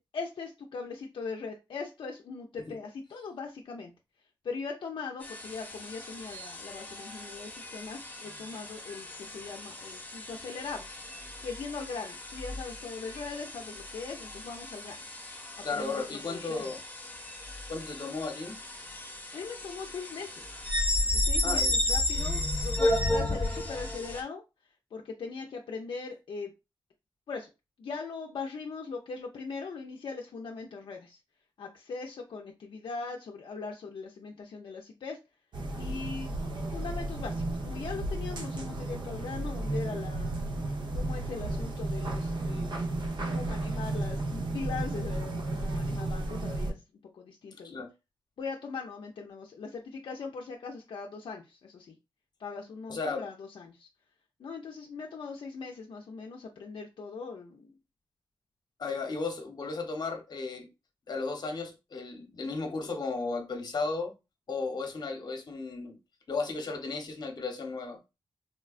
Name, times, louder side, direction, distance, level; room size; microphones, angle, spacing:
voice 1, 0.1-3.9 4.4-10.9 11.4-15.0 15.6-16.7 19.3-20.7 21.1-24.4 24.9-26.5 27.3-27.5 27.8-31.2 31.6-35.2 35.8-36.3 36.7-40.4 40.9-46.8 47.1-47.8 48.4-51.9 52.4-53.9 54.4-57.7, left 4 dB, 70° left, 0.5 m, -40 dB
sound 1, 5.2-24.2, left 1 dB, 20° left, 0.9 m, -34 dB
voice 2, 15.6-16.8 17.7-18.5 21.4-21.7 47.6-47.9 52.9-53.2 58.8-60.7 61.1-64.1 64.5-66.0 66.3-68.0, left 3 dB, 50° left, 0.9 m, -34 dB
sound 2, 35.5-46.7, right 2 dB, 60° right, 0.6 m, -33 dB
4.2 x 2.2 x 2.4 m
wide cardioid pair, 100°, 9 cm